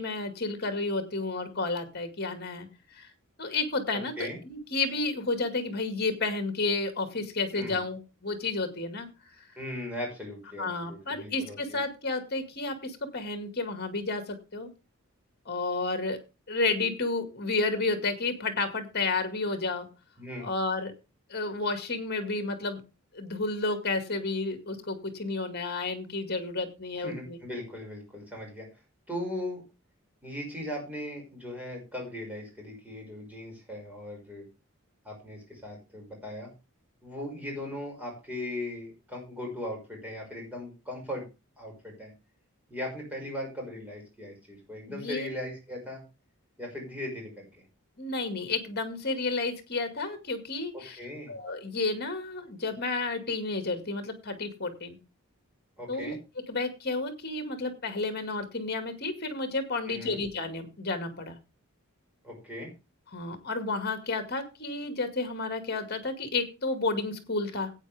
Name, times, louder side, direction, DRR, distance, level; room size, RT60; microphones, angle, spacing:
voice 1, 0.0-3.1 3.4-9.1 9.4-9.5 10.6-14.7 15.5-16.2 16.5-19.9 20.4-20.9 21.3-22.8 23.1-27.4 44.9-45.3 48.0-51.0 51.3-55.0 55.9-56.2 56.5-61.4 63.1-67.7, left 3 dB, 45° left, 8 dB, 2.2 m, -31 dB
voice 2, 3.9-4.4 7.5-7.8 9.6-11.8 20.2-20.5 27.0-28.7 29.1-29.6 30.2-34.5 35.0-36.5 37.0-41.2 41.6-42.1 42.7-46.0 46.6-47.5 50.7-51.3 55.8-56.2 59.9-60.2 62.2-62.7, left 1 dB, 5° right, -1 dB, 5.9 m, -38 dB
15.0 x 9.0 x 3.5 m, 0.29 s
head